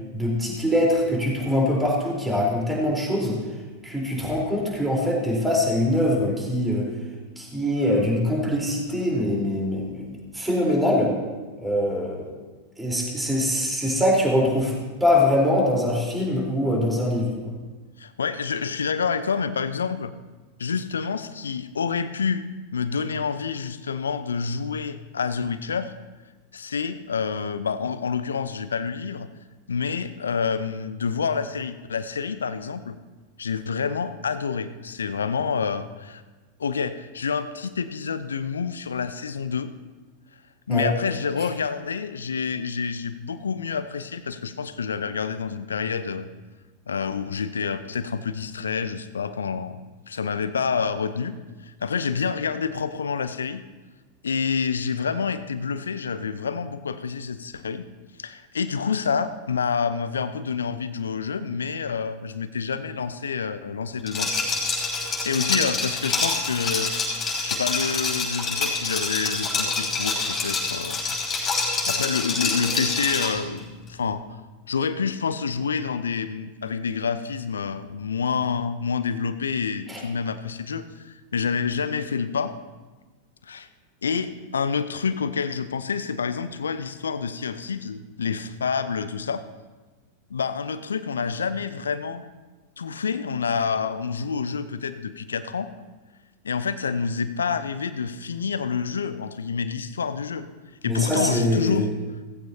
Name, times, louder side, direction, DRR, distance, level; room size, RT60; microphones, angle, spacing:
voice 1, 0.1-3.4 3.8-6.9 7.4-11.1 11.6-12.4 12.8-14.7 15.0-17.3 40.7-40.9 79.9-80.0 100.8-101.8, left 1 dB, 5° right, -2 dB, 3.9 m, -23 dB
voice 2, 18.0-20.1 20.6-22.4 22.7-25.9 26.5-29.3 29.7-33.0 33.4-36.2 36.6-39.7 40.7-46.3 46.9-51.4 51.6-53.6 54.2-57.8 58.2-64.3 64.7-64.8 65.2-66.9 67.2-71.0 71.9-74.2 74.7-82.5 83.4-83.7 84.0-89.4 90.3-92.2 92.8-95.7 96.4-100.5 100.8-101.9, left 6 dB, 70° left, 13 dB, 0.7 m, -28 dB
Liquid, 64.1-73.4, left 3 dB, 20° left, 5.4 m, -26 dB
18.0 x 15.0 x 2.8 m, 1.3 s
figure-of-eight pair, 90°, 0 cm